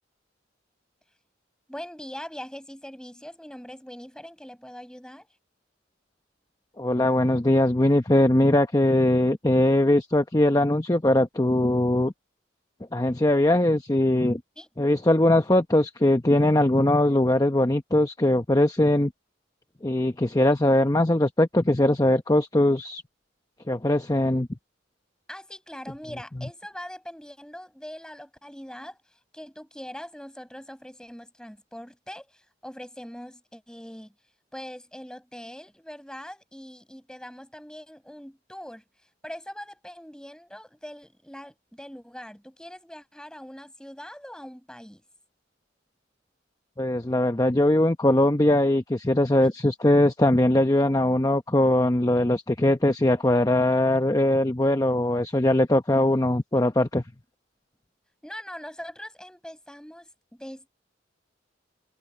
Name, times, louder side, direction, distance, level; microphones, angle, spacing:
voice 1, 1.7-5.3 14.6-14.7 25.3-29.0 29.3-34.1 34.5-38.8 39.2-45.0 49.4-49.5 58.2-60.7, equal, 5° left, 6.0 m, -42 dB
voice 2, 6.8-12.1 12.9-14.4 14.8-19.1 19.8-23.0 23.7-24.5 46.8-57.0, left 1 dB, 20° left, 0.9 m, -21 dB
head